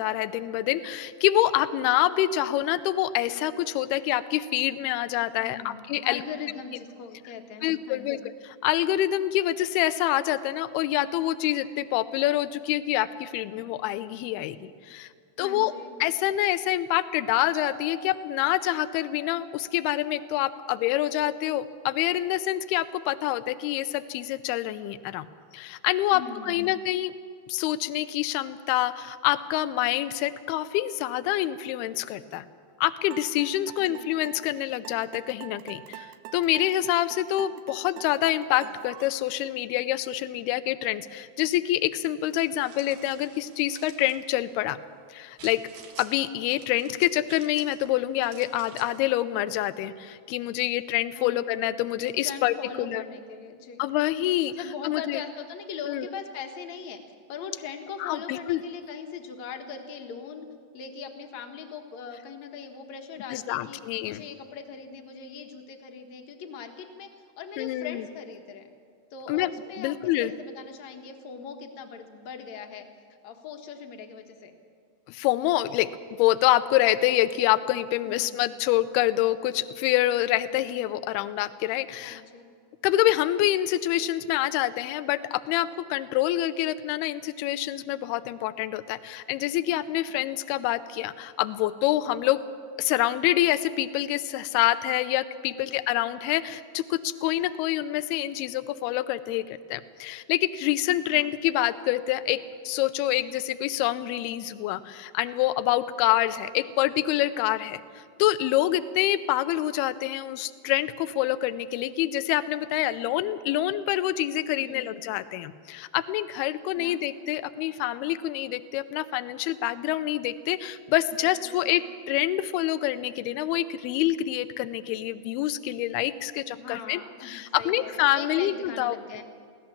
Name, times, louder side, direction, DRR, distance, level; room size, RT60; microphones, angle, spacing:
voice 1, 0.0-6.2 7.6-15.1 15.4-15.7 16.0-25.3 25.5-27.1 27.5-32.5 32.8-44.8 45.1-45.6 46.0-53.0 53.8-54.5 54.8-55.2 55.9-56.1 58.0-58.6 63.3-64.2 67.6-68.0 69.3-69.5 69.8-70.3 75.1-75.9 76.2-82.2 82.8-92.4 92.8-129.0, left 14 dB, 80° left, 14 dB, 2.5 m, -26 dB
voice 2, 5.4-8.2 15.4-15.9 26.1-26.7 33.9-34.0 51.2-51.4 52.2-53.8 54.5-57.0 57.3-60.5 60.7-63.8 64.1-67.1 67.4-68.7 69.1-72.9 73.2-74.5 78.0-78.5 82.0-82.5 90.1-90.3 95.5-96.1 101.0-101.3 114.5-115.0 116.7-117.0 121.2-121.9 126.5-129.2, left 6 dB, 60° left, 5 dB, 2.0 m, -40 dB
Doorbell, 17.5-22.9, right 1 dB, 45° right, 3.3 m, -50 dB
sound 1, 33.1-39.2, right 13 dB, 85° right, 3.0 m, -45 dB
sound 2, 42.3-44.2 45.4-46.1 46.5-47.9 48.2-49.0, right 7 dB, 65° right, 3.1 m, -49 dB
22.5 x 17.0 x 7.3 m, 2.2 s
omnidirectional pair, 5.0 m